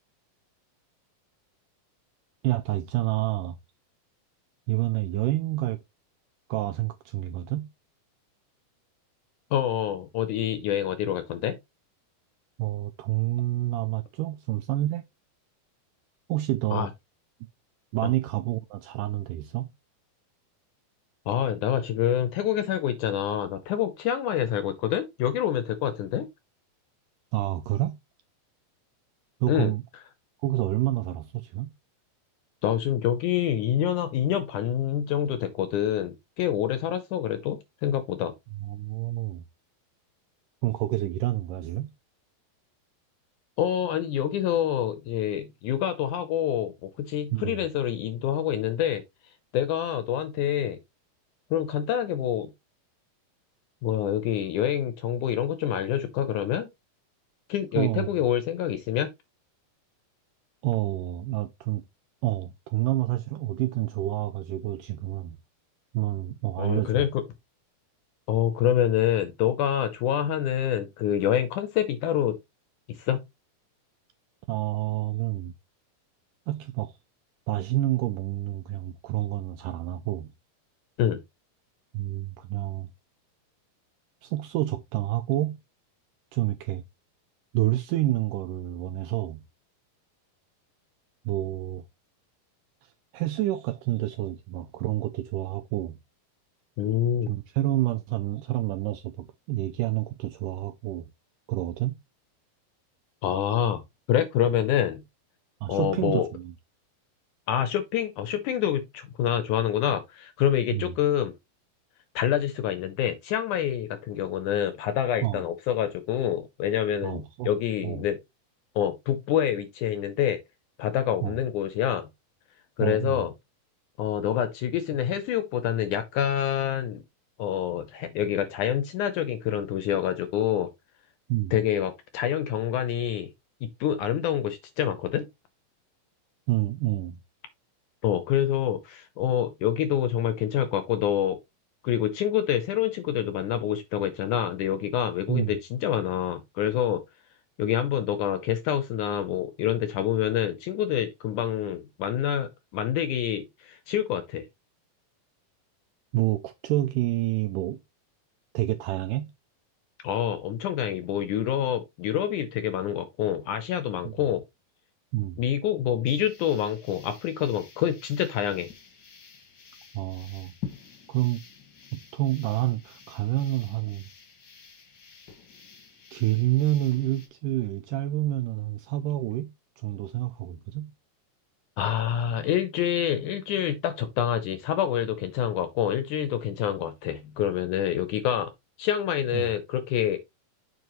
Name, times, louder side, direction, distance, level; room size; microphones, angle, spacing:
voice 1, 2.4-3.6 4.7-5.8 6.5-7.7 12.6-15.0 16.3-16.9 17.9-19.7 27.3-28.0 29.4-29.8 30.4-31.7 38.6-39.4 40.6-41.9 47.3-47.6 57.7-58.1 60.6-61.8 62.2-65.4 65.9-67.1 74.5-75.5 76.5-76.9 77.5-80.3 81.9-82.9 84.2-85.6 86.3-86.8 87.5-89.4 91.3-91.9 92.8-96.0 97.3-101.1 101.5-102.0 105.6-106.5 110.7-110.9 115.2-115.4 117.0-117.5 117.8-118.1 121.2-121.3 122.8-123.3 131.3-131.5 136.5-137.2 145.3-145.5 156.1-157.8 158.5-159.3 164.0-164.1 165.1-165.4 169.9-170.5 171.1-171.4 171.9-174.1 176.1-180.9 189.3-189.5, right 15 dB, 85° right, 1.9 m, -28 dB
voice 2, 9.5-11.6 16.7-16.9 18.0-18.1 21.3-26.3 29.5-29.7 32.6-38.3 43.6-49.0 49.5-50.8 51.5-52.5 53.8-56.7 57.5-59.1 66.6-67.2 68.3-72.4 72.9-73.2 81.0-81.2 96.8-97.3 103.2-103.8 104.1-105.0 105.7-106.3 107.5-111.3 112.2-118.2 118.8-120.4 120.8-122.1 122.8-123.3 124.0-127.0 127.4-130.7 131.5-133.3 133.8-135.2 138.0-141.4 141.8-147.0 147.6-154.4 160.0-164.4 165.4-168.7 181.8-188.5 188.8-190.2, left 10 dB, 75° left, 1.9 m, -26 dB
sound 1, 166.1-177.3, left 7 dB, 50° left, 1.4 m, -47 dB
7.6 x 5.2 x 3.0 m
omnidirectional pair, 4.2 m